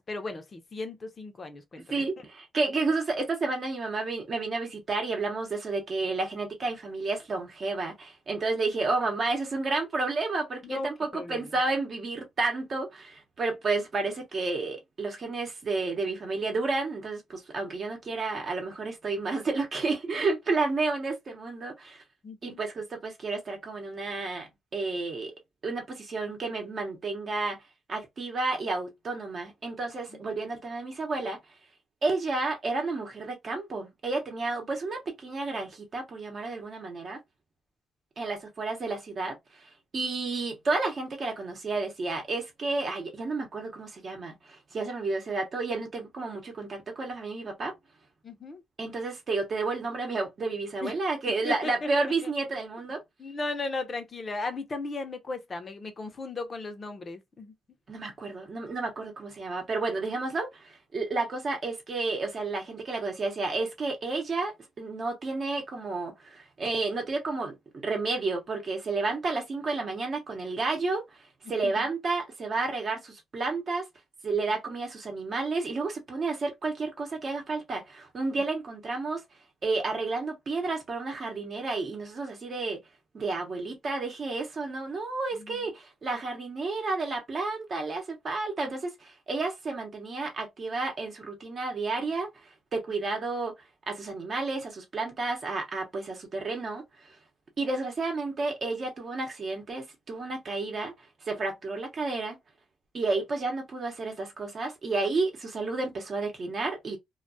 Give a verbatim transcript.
Pero bueno, sí, ciento cinco años, cuéntame. Sí, que, que justo esta semana mi mamá vi- me vino a visitar y hablamos de eso, de que la genética de mi familia es longeva. Entonces le dije, oh mamá, eso es un gran problema, porque yo No, qué tampoco problema. pensaba en vivir tanto, pero pues parece que los genes de, de mi familia duran, entonces pues aunque yo no quiera, a lo mejor estoy más de lo que planeo en este mundo. Y pues justo pues quiero estar como en una, eh, una posición que me mantenga activa y autónoma. Entonces, volviendo al tema de mis abuelas, ella era una mujer de campo. Ella tenía pues una pequeña granjita, por llamarlo de alguna manera, en las afueras de la ciudad. Y toda la gente que la conocía decía, es que, ay, ya ya no me acuerdo cómo se llama, si ya se me olvidó ese dato, y ya no tengo como mucho contacto con la familia de mi papá. Ujú. Entonces te, digo, te debo el nombre de mi, ab- de mi bisabuela, que es la, la peor bisnieta del mundo. No, no, no, tranquila. A mí también me cuesta, me, me confundo con los nombres. No me acuerdo, no, no me acuerdo cómo se llamaba, pero bueno, digámoslo. La cosa es que, o sea, la gente que la conocía decía, es que ella no tiene como, eh, no tiene como remedio, porque se levanta a las cinco de la mañana con el gallo, se levanta, se va a regar sus plantas, se le da comida a sus animales y luego se pone a hacer cualquier cosa que haga falta. Un día la encontramos eh, arreglando piedras para una jardinera y, y nosotros así de, de abuelita, deje eso, no, no, es que la jardinera de la planta le hace falta. Entonces, ella se mantenía activa en su rutina diaria de cuidado a sus animales, a sus plantas, a, a, pues a su terreno. Y desgraciadamente ella tuvo un accidente, s- tuvo una caída, se fracturó la cadera y ahí pues ya no pudo hacer estas cosas y ahí su salud empezó a declinar y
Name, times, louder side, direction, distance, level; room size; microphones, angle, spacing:
voice 1, 0.0-2.0 10.6-11.5 22.2-22.6 30.1-30.3 48.2-48.6 50.8-50.9 51.3-51.9 53.2-57.5 71.4-71.9 85.4-85.6, left 3 dB, 35° left, 0.6 m, -36 dB
voice 2, 1.9-22.0 22.4-25.3 25.6-27.6 27.9-31.4 32.0-37.2 38.2-47.7 48.8-53.0 57.9-71.0 71.5-73.8 74.2-79.2 79.6-82.8 83.1-92.3 92.7-93.5 93.9-96.8 97.6-100.9 101.2-102.4 102.9-107.0, right 3 dB, 45° right, 0.8 m, -31 dB
2.2 x 2.2 x 2.5 m
cardioid pair, 90°, 0 cm